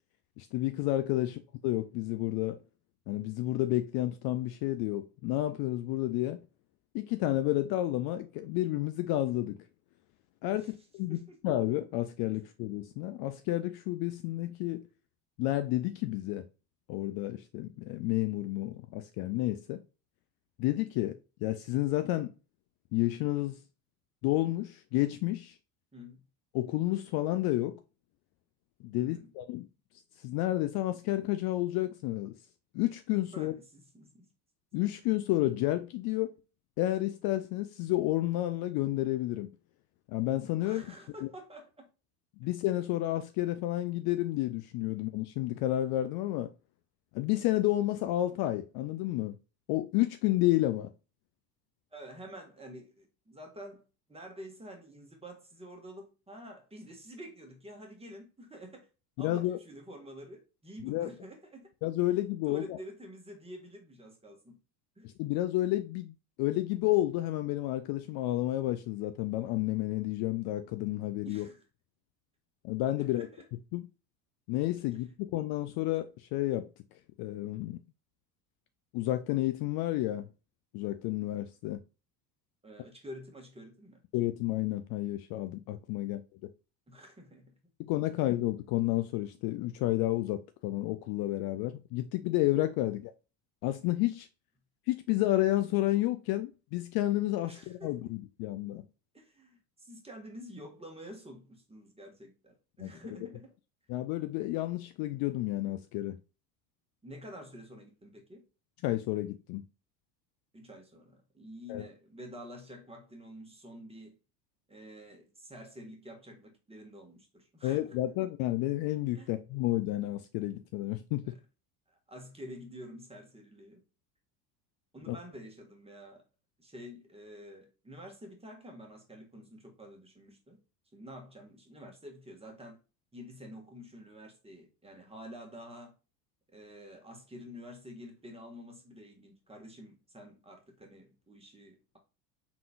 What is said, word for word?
İşte bir kız arkadaşım da yok bizi burada. Hani bizi burada bekleyen tutan bir şey de yok. Ne yapıyoruz burada diye. İki tane böyle dallama birbirimizi gazladık. Ertesi gün gittik abi askerlik şubesine. Askerlik şubesindekiler dedi ki bize orada işte e, memur mu asker neyse. Dedi ki ya sizin zaten yaşınız dolmuş, geçmiş, Hı. okulunuz falan da yok. Dedi yani siz neredeyse asker kaçağı olacaksınız. Üç gün sonra üç gün sonra celp gidiyor. Eğer isterseniz sizi ormanlarla gönderebilirim. Yani ben sanıyorum ki bir sene sonra askere falan giderim diye düşünüyordum. Hani şimdi karar verdim ama bir sene de olmasa altı ay. Anladın mı? O üç gün değil ama. Evet, hemen hani zaten neredeyse hani inzibat sizi orada alıp ha biz de sizi bekliyorduk ya hadi gelin. Al Biraz bakayım ö- şu üniformaları. Giy biraz, bunları. biraz öyle gibi oldu. Tuvaletleri temizle diyebilirmiş az kalsın. İşte biraz öyle bir öyle gibi oldu. Hemen benim arkadaşım ağlamaya başladı zaten. Ben anneme ne diyeceğim daha kadının haberi yok. Yani ben de biraz tuttum. Neyse gittik ondan sonra şey yaptık. Ee, uzaktan eğitim var ya. Uzaktan üniversite. Ee, açık öğretim açık öğretim mi? Öğretim aynen. Hay yaşa aldım. Aklıma gelmedi. İlk ona kaydolduk. Ondan sonra işte üç ay daha uzattık falan okulla beraber. Gittik bir de evrak verdik. Aslında hiç hiç bizi arayan soran yokken biz kendimizi askere aldırdık bir anda. Siz kendinizi yoklamaya sokmuşsunuz gerçekten. Yani böyle- ya böyle bir yanlışlıkla gidiyordum yani askere. Ne kadar süre sonra gittin peki? üç ay sonra gittim. Üç ay sonra. Evet. Yine vedalaşacak vaktin olmuş. Son bir e, serserilik yapacak vakitlerinde olmuştur. Evet zaten yani benim en büyük derdim oydu yani askere gitmeden önce. Askere gidiyorum serseriliği. Onu ben de yaşadım ya. Şey, e, üniversite biterken ben askerlik konusunu çok fazla düşünmüştüm. Şimdi ne yapacağım? Şimdi üniversite bitiyor. Zaten yedi sene okumuşum üniversiteyi. Yani hala daha e, askerin üniversiteye gelip beni almaması bile ilginç. Kardeşim sen artık hani bu işi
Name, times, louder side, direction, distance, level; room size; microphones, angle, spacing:
voice 1, 0.4-2.6 3.1-6.4 6.9-9.6 10.4-14.8 15.4-16.5 16.9-19.8 20.6-22.3 22.9-23.6 24.2-25.6 26.5-27.8 28.8-29.7 30.2-32.3 32.7-33.5 34.7-36.3 36.8-39.5 40.1-40.8 41.2-41.3 42.4-46.5 47.1-49.4 49.7-50.9 59.2-59.6 60.8-61.1 61.8-62.8 65.0-71.5 72.6-73.3 73.7-73.9 74.5-76.7 77.2-77.8 78.9-80.3 80.7-81.8 84.1-86.2 87.8-93.1 93.6-94.3 94.9-98.8 102.8-102.9 103.9-106.2 108.8-109.6 111.7-111.8 117.6-121.3 125.1-125.2, left 16 dB, 50° left, 0.5 m, -31 dB
voice 2, 25.9-26.2 29.0-29.3 33.3-34.3 40.6-41.9 51.9-58.9 59.2-61.7 62.5-64.6 65.0-65.1 71.2-71.6 73.0-73.5 75.0-75.1 82.6-84.0 86.0-86.1 86.9-87.5 97.4-98.0 99.1-103.5 107.0-108.4 110.5-114.2 114.7-118.1 119.1-119.3 121.2-121.4 121.9-123.8 124.9-126.2 126.6-130.6 130.9-132.8 133.1-135.9 136.5-142.0, equal, 10° right, 1.5 m, -49 dB
3.9 x 3.7 x 2.3 m
hypercardioid pair, 75°, 49 cm